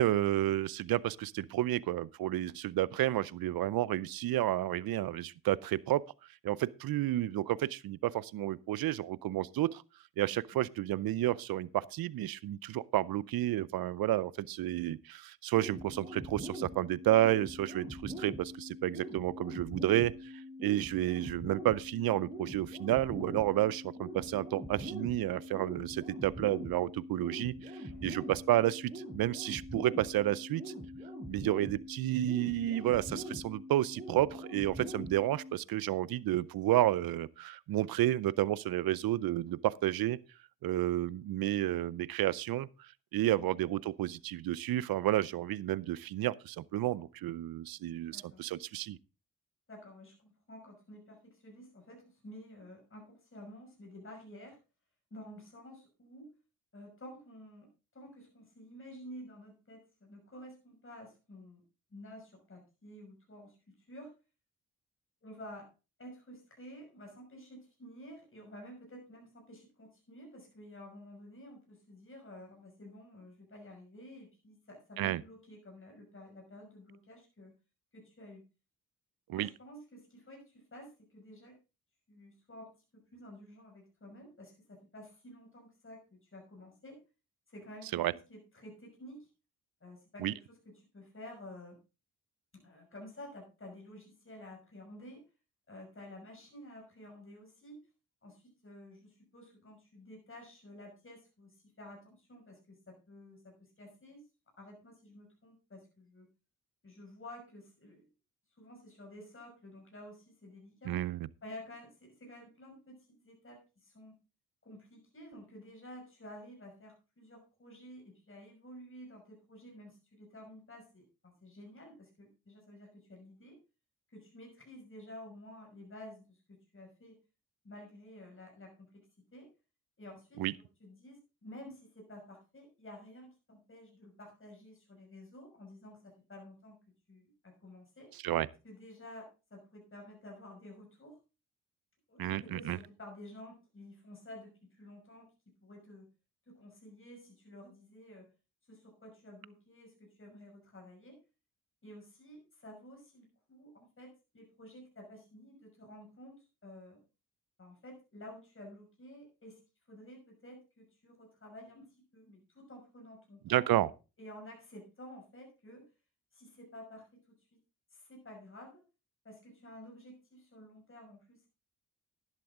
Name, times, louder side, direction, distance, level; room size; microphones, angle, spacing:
voice 1, 0.0-6.0 6.4-9.8 10.2-20.3 20.6-30.7 31.3-40.2 40.6-42.7 43.1-49.0 75.0-75.2 79.3-79.5 87.9-88.1 90.2-90.3 110.8-111.3 130.4-130.5 138.2-138.5 142.2-142.8 163.5-163.9, right 14 dB, 70° right, 0.6 m, -31 dB
voice 2, 10.3-10.7 27.8-28.1 43.2-43.5 48.0-48.4 49.7-54.6 55.1-56.3 56.7-57.7 57.9-61.6 61.9-64.1 65.2-65.7 66.0-77.5 77.9-78.4 79.3-81.6 82.1-87.0 87.5-89.3 89.8-91.8 92.6-95.2 95.7-97.9 98.2-104.2 104.6-106.3 106.8-108.1 108.5-111.0 111.4-114.1 114.6-123.6 124.1-127.2 127.6-129.0 129.3-129.5 130.0-130.4 130.8-136.8 137.1-138.1 138.6-141.2 142.1-145.3 145.6-146.1 146.5-148.3 148.7-151.2 151.8-157.0 157.6-159.6 159.9-163.7 164.2-165.8 166.3-167.4 167.9-168.8 169.2-171.5, left 1 dB, 35° left, 5.9 m, -51 dB
sound 1, 15.5-35.5, equal, 15° right, 5.5 m, -43 dB
11.0 x 11.0 x 3.6 m
supercardioid pair, 55°, 37 cm